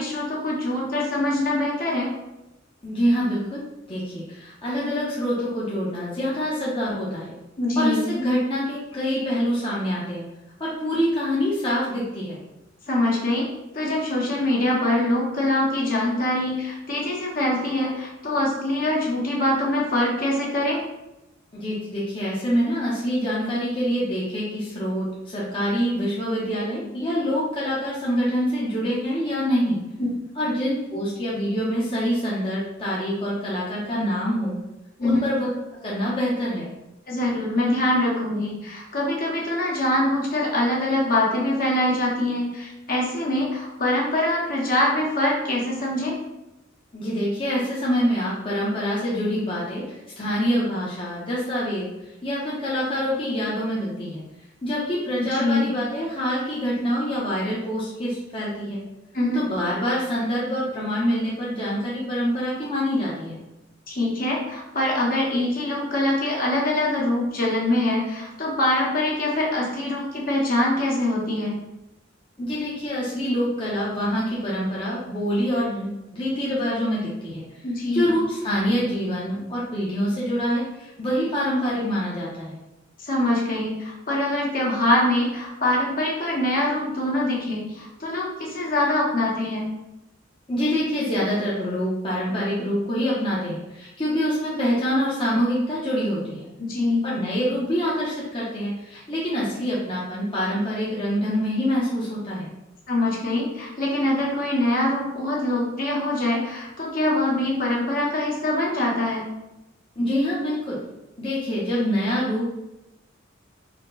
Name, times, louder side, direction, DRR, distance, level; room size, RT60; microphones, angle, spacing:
voice 1, 0.0-2.1 7.6-8.0 12.9-13.5 13.7-20.8 35.0-35.3 37.1-46.2 55.2-55.7 59.1-59.5 63.9-71.6 77.6-78.1 83.0-89.6 96.6-97.1 102.9-109.2, left 1 dB, 50° left, -3 dB, 1.2 m, -24 dB
voice 2, 2.8-3.6 3.9-7.3 7.8-10.2 10.6-12.4 21.5-29.8 30.4-34.6 35.0-35.5 35.8-36.7 46.9-51.9 52.2-54.2 54.6-58.8 59.3-63.4 72.4-77.4 77.9-82.6 90.5-96.4 97.0-102.5 110.0-110.8 111.2-112.5, equal, 25° left, -7 dB, 0.9 m, -25 dB
4.3 x 2.9 x 3.9 m, 0.95 s
head